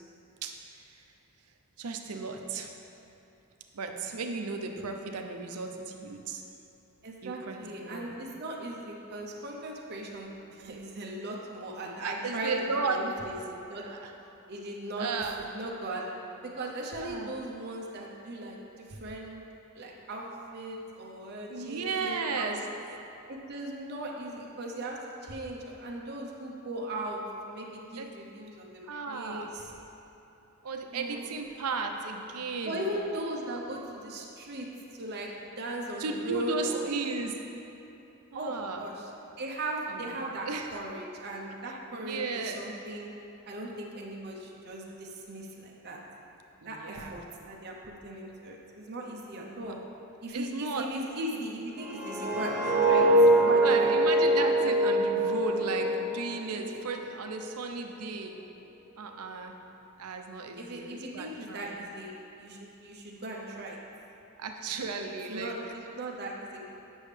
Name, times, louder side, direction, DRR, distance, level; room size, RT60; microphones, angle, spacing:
voice 1, 0.4-1.0 1.8-2.7 3.7-6.4 7.2-8.2 12.0-13.0 13.7-14.2 15.0-15.4 17.0-17.3 21.5-22.6 28.0-28.1 28.9-29.5 30.6-32.8 36.0-37.3 38.3-38.8 39.9-40.7 41.7-42.6 46.6-47.1 49.4-49.7 50.3-50.8 53.3-53.4 53.6-58.3 59.0-59.5 60.0-61.8 64.4-65.5, right 4 dB, 80° right, 4 dB, 0.6 m, -35 dB
voice 2, 7.0-13.3 13.7-13.8 14.5-16.1 16.4-19.4 19.7-22.6 23.3-28.8 29.1-29.7 30.9-31.3 32.6-34.7 34.9-37.2 38.3-39.1 39.4-43.1 43.5-46.0 46.7-49.8 50.2-53.1 53.4-54.2 60.6-63.8 64.8-66.7, right 1 dB, 45° right, -2 dB, 0.7 m, -38 dB
sound 1, 51.8-56.8 57.2-57.5, right 1 dB, 5° right, 1.2 m, -24 dB
8.4 x 6.2 x 3.3 m, 2.9 s
head